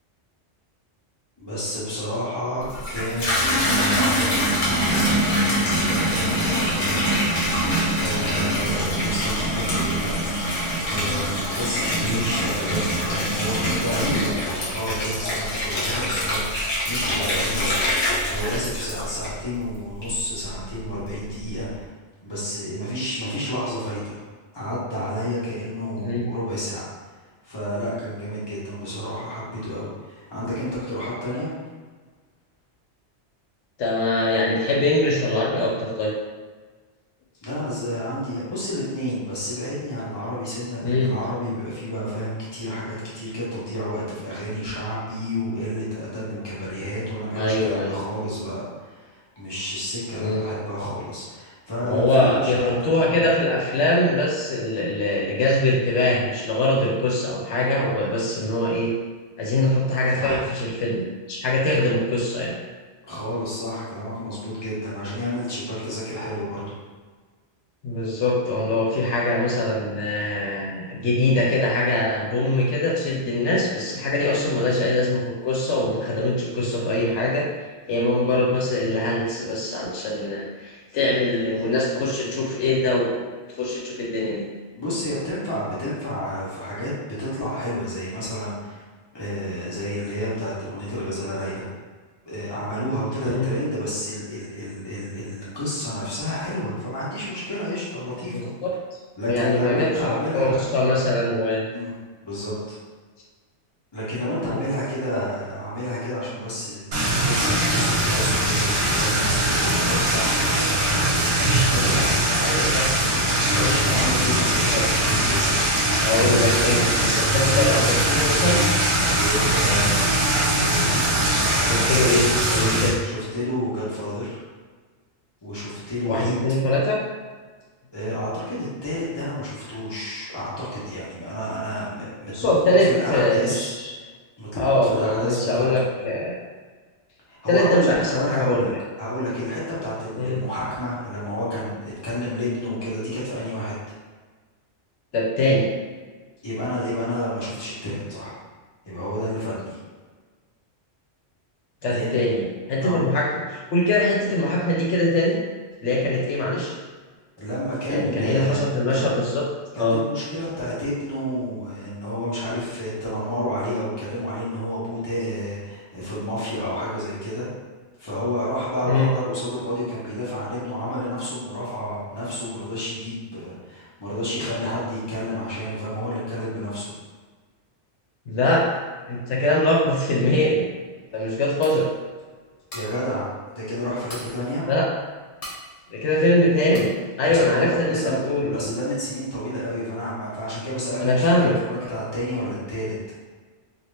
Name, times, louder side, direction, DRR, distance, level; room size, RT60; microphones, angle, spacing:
voice 1, 1.4-10.2 10.8-17.8 18.1-21.9 22.2-24.2 24.5-26.9 27.4-31.5 37.4-53.2 60.1-60.4 63.0-66.8 76.9-77.2 82.2-82.5 84.7-88.8 89.1-91.6 92.3-98.5 99.2-100.6 101.7-101.9 102.2-102.8 103.9-112.1 113.5-115.6 119.1-120.0 123.0-124.4 125.4-126.3 127.9-133.7 134.4-135.9 137.3-138.7 139.0-143.8 146.4-148.3 148.8-149.8 151.9-152.2 152.8-153.0 157.4-158.6 158.9-159.0 159.7-167.5 168.0-176.9 182.7-184.7 187.3-188.2 188.5-192.9, equal, 25° left, -9 dB, 1.0 m, -30 dB
Water tap faucet / Bathtub (filling or washing), 2.6-19.6 20.0-20.6, equal, 65° left, 1.1 m, -24 dB
voice 2, 26.0-26.3 33.8-36.1 40.8-41.1 47.3-48.0 50.2-50.4 51.8-58.9 59.4-62.5 67.8-77.5 77.9-83.3 83.6-84.4 93.2-93.5 98.3-98.7 99.2-101.6 104.4-104.6 112.4-112.9 113.6-113.7 114.7-114.9 116.0-118.7 121.5-123.0 126.1-127.0 132.3-133.9 134.5-136.3 137.5-138.8 140.2-140.4 145.1-145.7 151.8-155.4 155.8-156.7 157.9-159.5 159.8-160.0 168.8-169.1 178.3-178.7 179.1-180.6 181.1-181.9 184.7-184.9 185.9-186.9 187.2-188.7 191.0-191.6, left 1 dB, 85° left, -2 dB, 0.9 m, -22 dB
sound 1, 106.9-122.9, right 1 dB, 60° right, 0.9 m, -21 dB
sound 2, 180.8-180.9 181.3-181.4 181.6-182.0 182.5-183.1 183.5-183.6 183.8-184.5 184.9-185.0 185.4-185.7 186.1-186.4 186.7-187.0, left 1 dB, 40° left, 0.6 m, -39 dB
2.8 x 2.4 x 3.2 m, 1.4 s
omnidirectional pair, 1.2 m